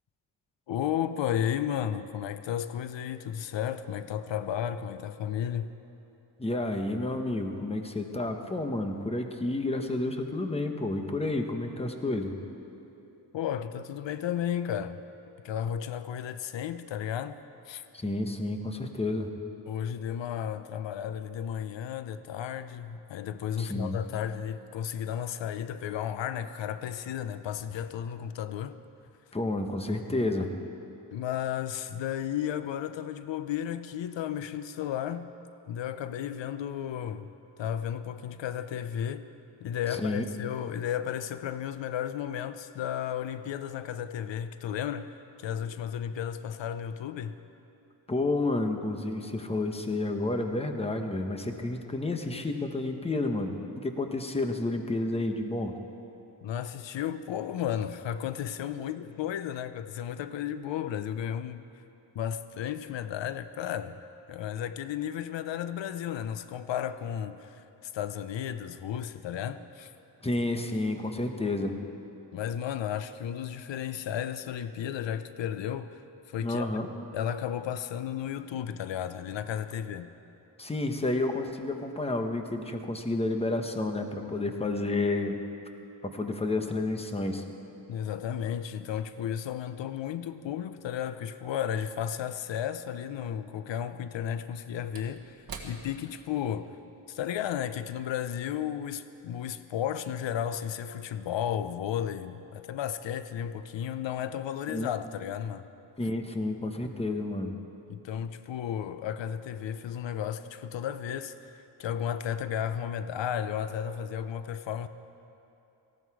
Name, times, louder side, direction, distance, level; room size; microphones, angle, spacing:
voice 1, 0.7-5.7 13.3-15.0 15.4-17.4 17.6-17.9 19.7-28.8 31.1-35.3 35.7-37.3 37.6-39.3 39.6-47.4 56.4-61.6 62.1-64.0 64.3-69.9 72.3-76.0 76.3-76.7 77.1-80.1 87.9-96.8 97.1-105.7 107.9-114.9, left 9 dB, 85° left, 0.6 m, -33 dB
voice 2, 6.4-12.3 17.9-19.3 23.6-24.0 29.3-30.5 39.9-40.3 48.1-55.7 70.2-71.7 76.4-76.9 80.6-85.4 86.0-87.4 104.7-104.9 106.0-107.5, left 2 dB, 15° left, 0.9 m, -30 dB
Slam / Wood, 92.5-92.6 94.0-98.7 99.1-99.2, right 5 dB, 55° right, 1.4 m, -49 dB
18.0 x 15.5 x 4.7 m
wide cardioid pair, 160°, 43 cm